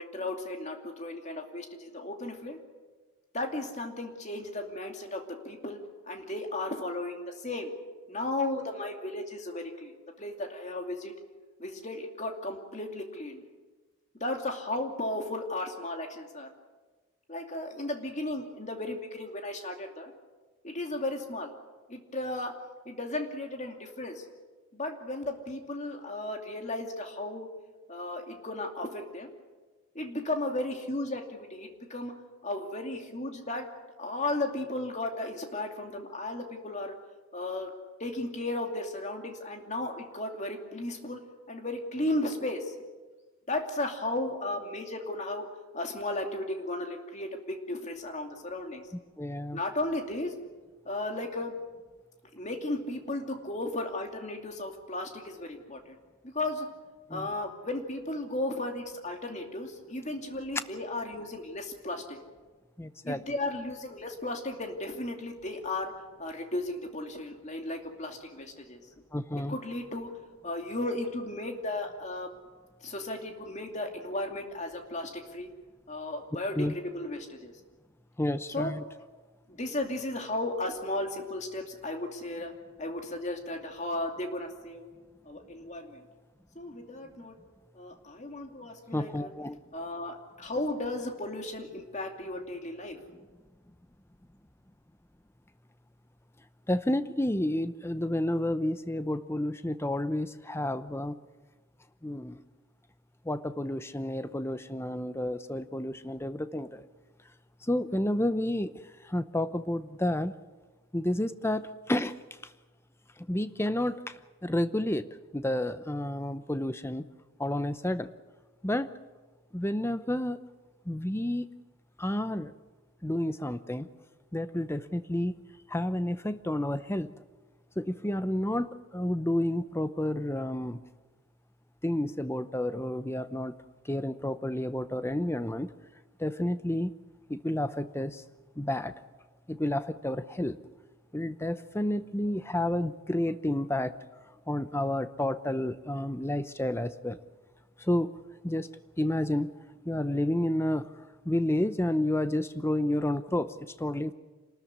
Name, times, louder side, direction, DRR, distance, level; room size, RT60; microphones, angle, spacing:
voice 1, 0.0-2.6 3.3-5.8 6.1-7.7 8.1-11.1 11.6-13.4 14.2-16.5 17.3-20.1 20.6-21.5 21.9-22.5 22.8-24.2 24.7-27.5 27.9-29.3 29.9-32.1 32.4-33.7 34.0-36.9 37.3-37.7 38.0-41.2 41.5-42.7 43.5-45.5 45.7-48.9 49.5-50.3 50.8-51.5 52.3-56.0 56.2-56.7 57.1-62.2 63.0-65.9 66.2-68.8 69.5-70.1 70.4-72.3 72.8-75.5 75.9-77.5 78.5-78.7 79.5-82.5 82.8-84.9 85.2-86.0 86.5-87.3 87.7-89.3 89.7-93.0, left 2 dB, 30° left, 4 dB, 2.6 m, -35 dB
voice 2, 49.2-49.6 57.1-57.3 62.8-63.2 69.1-69.6 76.6-76.7 78.2-78.8 88.9-89.6 96.7-101.2 102.0-102.4 103.2-106.8 107.7-108.7 109.0-110.3 110.9-112.1 113.3-114.1 114.4-115.1 115.3-117.1 117.4-118.1 118.6-118.9 119.5-120.4 120.9-121.5 122.0-122.5 123.0-123.9 124.3-125.3 125.7-127.1 127.8-130.8 131.8-133.6 133.8-135.7 136.2-136.9 137.3-138.2 138.6-138.9 139.5-140.6 141.1-143.9 144.5-147.2 147.8-148.1 148.4-148.7 149.0-149.5 149.9-150.9 151.2-154.1, left 1 dB, 10° left, 12 dB, 0.7 m, -30 dB
27.0 x 13.5 x 9.7 m, 1.3 s
head